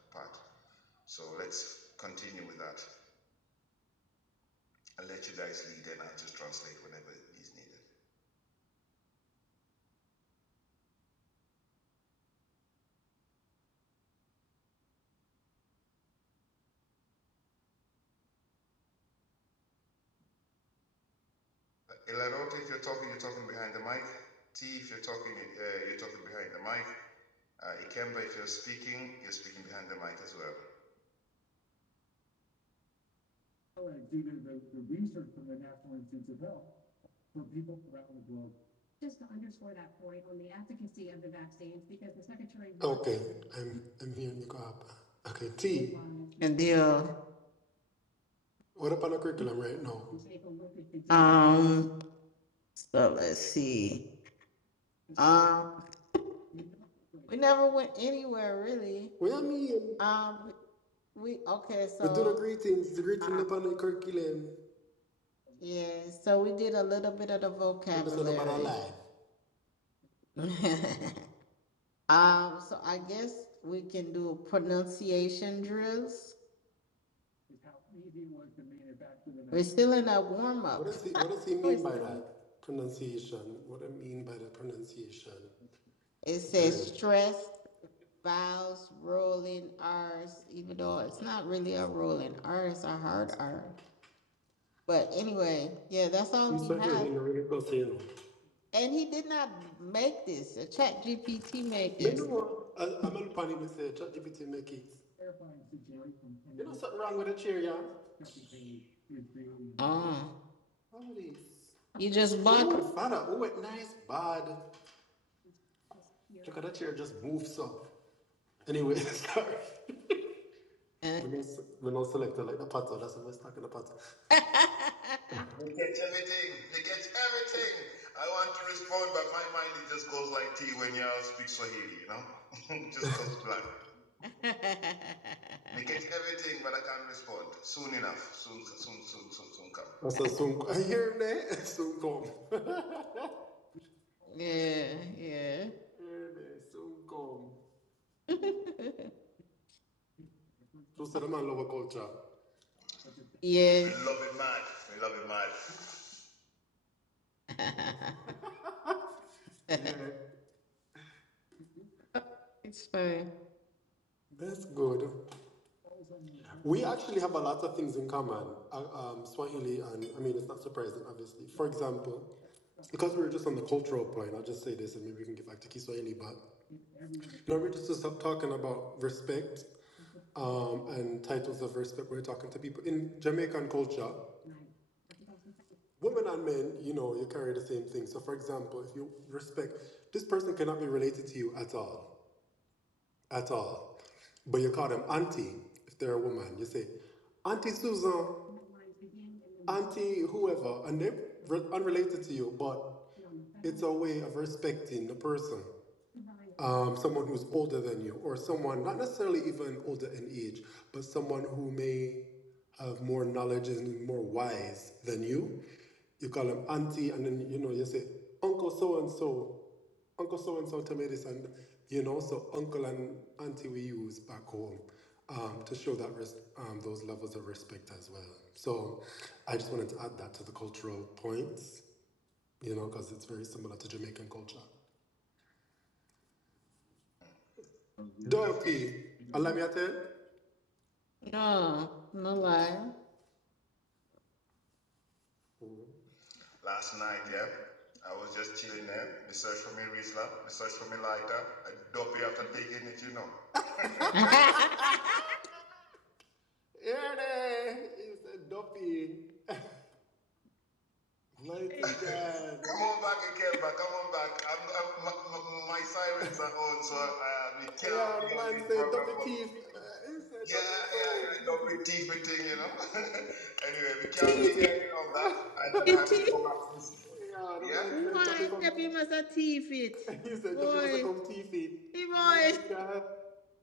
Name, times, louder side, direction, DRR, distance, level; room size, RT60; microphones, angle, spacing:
voice 1, 1.1-2.9 5.0-7.8 22.1-24.2 24.5-26.9 27.6-30.6 125.6-133.7 135.7-139.9 152.8-153.1 153.7-156.2 237.2-237.3 238.6-238.7 246.2-247.5 248.0-253.3 253.8-254.3 261.4-261.5 261.8-262.2 262.6-269.2 270.4-276.5 276.9-277.0 277.4-277.9, left 1 dB, 15° left, 5 dB, 5.0 m, -38 dB
voice 2, 33.8-36.6 37.3-38.5 39.0-42.8 46.1-47.1 50.1-51.9 52.9-54.0 55.1-55.7 56.1-56.2 56.5-56.7 57.1-59.1 60.0-60.5 61.2-62.4 63.2-63.5 65.6-68.7 70.4-71.3 72.1-73.3 73.6-76.3 77.9-80.8 81.1-81.2 81.6-82.2 86.3-87.4 88.2-93.7 94.9-97.0 98.7-102.1 103.0-103.1 105.2-106.8 108.2-108.8 109.1-110.3 111.9-112.8 116.3-116.6 121.0-121.3 124.3-125.5 134.2-135.8 144.2-145.7 148.3-149.1 150.2-150.3 150.7-150.8 153.4-154.0 157.5-158.2 159.7-159.9 161.8-161.9 162.6-163.3 164.4-164.5 165.9-166.6 172.8-172.9 176.7-177.3 180.0-180.2 184.5-184.7 185.3-185.4 198.7-199.7 203.2-203.7 206.1-206.6 238.0-238.3 239.3-239.5 241.2-242.9 249.0-249.1 254.1-255.2 261.7-261.8 274.2-274.7 275.9-276.3 277.9-279.9 280.5-281.1 281.9-282.6, left 3 dB, 45° left, 8 dB, 1.5 m, -31 dB
voice 3, 42.8-45.9 48.8-50.1 59.2-60.0 62.0-64.5 67.9-68.9 80.8-82.2 82.6-85.5 86.6-86.9 96.5-98.3 101.5-104.8 106.6-107.9 108.2-108.6 110.9-111.4 112.5-115.0 116.4-117.8 118.7-120.3 121.2-124.1 125.3-125.5 133.0-133.3 140.0-143.3 146.0-147.5 151.0-152.1 158.1-159.1 159.7-160.1 160.9-161.2 164.4-165.4 166.4-172.2 172.9-176.4 177.2-179.5 179.9-184.2 186.0-192.1 193.3-195.6 196.0-196.9 197.4-198.3 199.7-202.8 203.6-205.7 206.6-212.2 212.7-215.9 216.2-218.1 218.4-219.5 220.2-221.5 221.9-224.8 225.3-231.8 232.6-234.7 237.6-237.7 238.2-238.9 239.3-240.0 245.6-245.9 253.5-256.0 256.7-259.2 259.5-259.8 261.4-262.7 266.2-266.3 267.8-271.3 275.1-275.3 275.7-276.0 277.0-278.7 279.9-281.7 282.1-282.4 282.7-283.0, equal, ahead, 2 dB, 2.8 m, -36 dB
27.5 x 20.5 x 9.3 m, 1.0 s
head